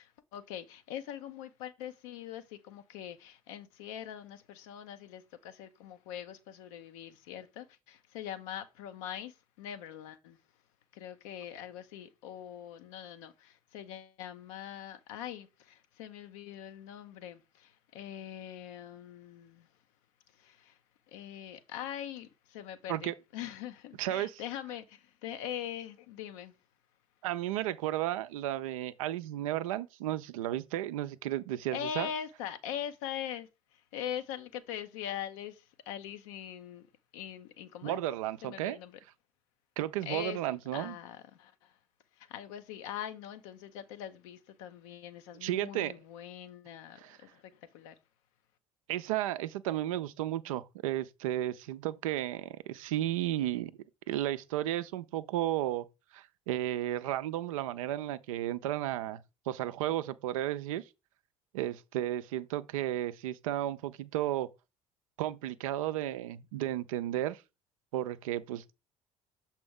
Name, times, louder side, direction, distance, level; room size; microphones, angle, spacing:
voice 1, 0.0-10.4 10.9-19.7 20.3-20.8 21.1-26.5 31.7-36.9 37.1-38.0 38.4-39.0 40.0-41.8 42.2-48.0, left 10 dB, 70° left, 0.7 m, -42 dB
voice 2, 24.0-24.4 27.2-32.1 37.8-38.8 39.8-40.9 45.4-45.9 47.0-47.2 48.9-53.7 54.1-55.8 56.1-59.2 59.5-60.8 61.5-64.5 65.2-67.4 67.9-68.7, right 13 dB, 70° right, 0.5 m, -33 dB
6.8 x 4.5 x 3.7 m
figure-of-eight pair, 55°, 18 cm